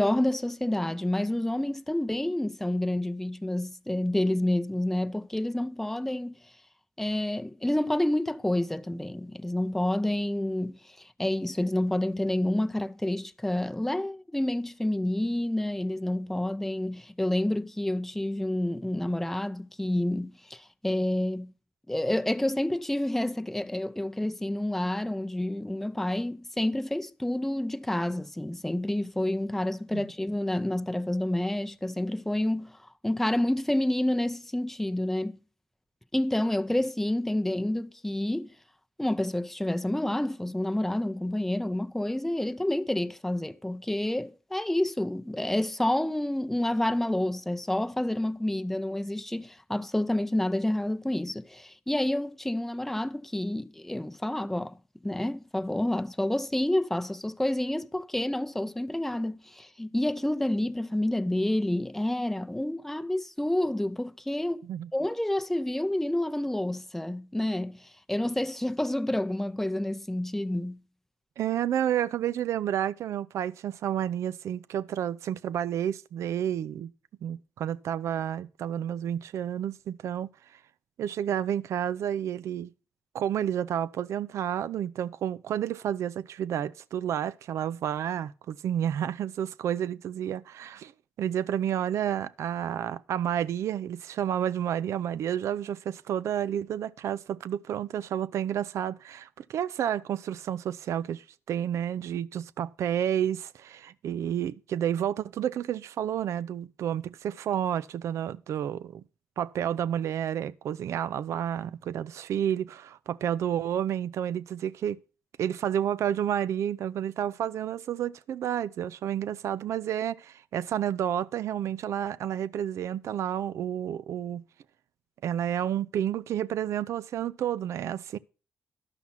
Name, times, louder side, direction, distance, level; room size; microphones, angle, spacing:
voice 1, 0.0-6.3 7.0-21.5 21.9-35.4 36.1-38.5 39.0-54.8 55.0-70.8, left 1 dB, 5° left, 0.5 m, -29 dB
voice 2, 71.4-76.9 77.2-80.3 81.0-82.7 83.1-90.9 91.2-109.0 109.4-115.0 115.4-124.4 125.2-128.2, right 10 dB, 80° right, 0.4 m, -30 dB
11.5 x 5.9 x 5.7 m
cardioid pair, 70°, 5 cm